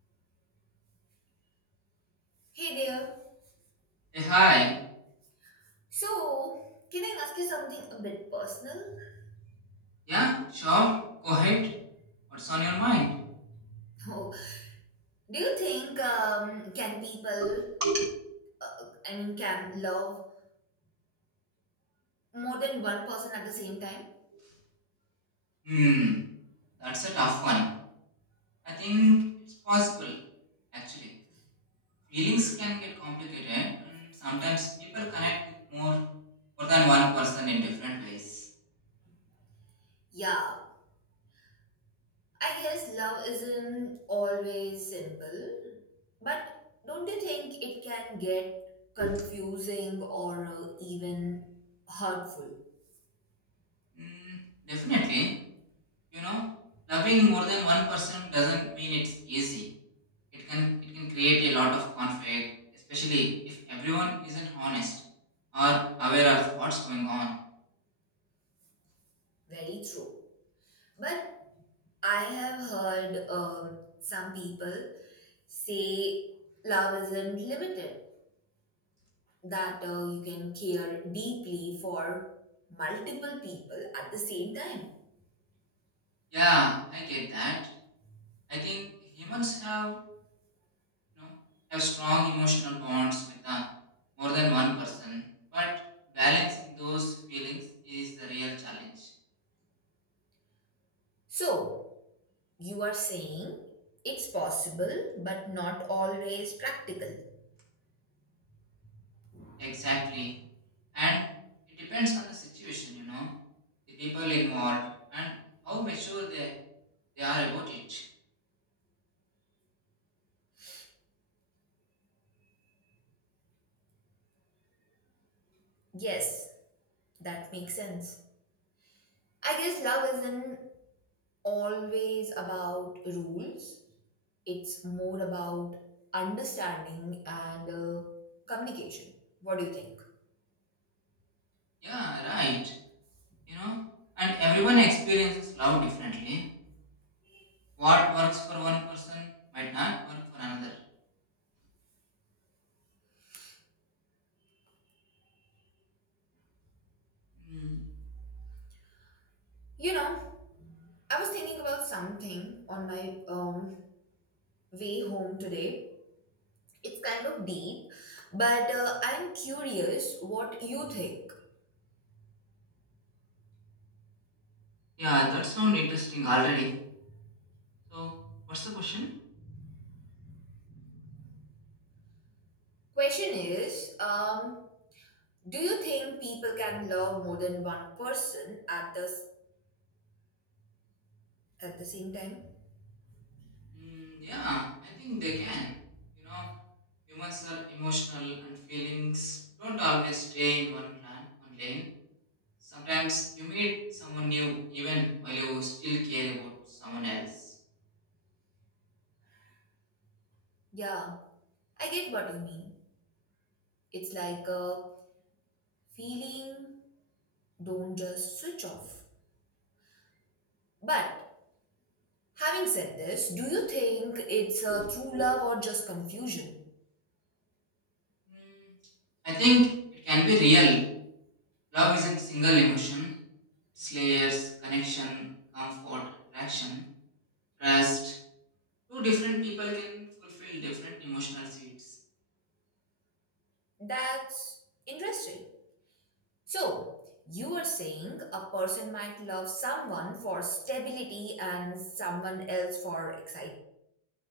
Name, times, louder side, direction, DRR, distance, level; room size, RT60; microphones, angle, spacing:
voice 1, 2.5-3.2 5.4-5.6 5.9-6.7 6.9-9.1 13.5-14.8 15.3-17.6 18.6-20.2 22.3-24.1 40.1-40.7 42.4-45.7 46.2-46.6 46.8-48.6 48.9-51.5 51.9-52.6 69.5-70.1 70.7-71.3 72.0-73.8 74.0-75.3 75.6-76.2 76.6-78.0 79.4-82.3 82.7-84.9 101.3-101.8 102.6-103.6 104.0-107.2 109.3-109.7 120.6-120.9 125.9-126.4 127.2-128.2 129.4-130.6 131.4-133.8 134.5-135.8 136.1-138.1 138.5-139.1 139.4-139.9 147.3-147.5 153.3-153.6 159.8-160.3 160.6-163.8 164.7-165.9 166.8-171.2 179.5-180.4 180.7-181.3 183.0-184.6 184.9-185.1 185.4-189.2 191.6-192.5 193.4-193.5 194.3-194.5 210.7-211.2 211.8-212.7 213.9-214.9 216.0-216.7 217.6-219.0 220.8-221.2 222.4-226.6 243.8-244.6 244.9-245.4 246.5-246.9 247.3-253.6, right 1 dB, 5° left, -1 dB, 1.3 m, -34 dB
voice 2, 4.1-4.8 10.1-11.7 12.3-13.1 17.4-17.5 17.8-18.0 25.6-26.2 26.8-27.7 28.6-29.2 29.6-30.2 30.7-31.1 32.1-36.0 36.6-38.5 49.0-49.1 54.0-54.4 54.7-55.3 56.1-56.5 56.9-59.7 60.3-62.5 62.7-65.0 65.5-67.4 86.3-87.7 88.5-88.9 89.2-90.0 91.2-91.3 91.7-93.7 94.2-95.2 95.5-95.7 96.1-99.1 109.6-110.3 110.9-111.3 111.8-113.3 113.9-115.3 115.6-116.5 117.2-118.1 141.8-142.7 143.5-143.8 144.2-146.5 147.8-149.3 149.5-150.8 157.5-157.8 175.0-176.7 177.9-178.1 178.5-179.1 193.8-195.7 196.2-196.5 197.1-201.9 202.6-207.4 224.7-224.8 225.1-225.3 228.3-228.5 229.2-230.8 231.7-233.2 233.8-236.8 237.6-238.2 238.9-241.9, equal, 50° right, -1 dB, 3.0 m, -28 dB
12.5 x 6.2 x 4.1 m, 0.77 s
omnidirectional pair, 1.9 m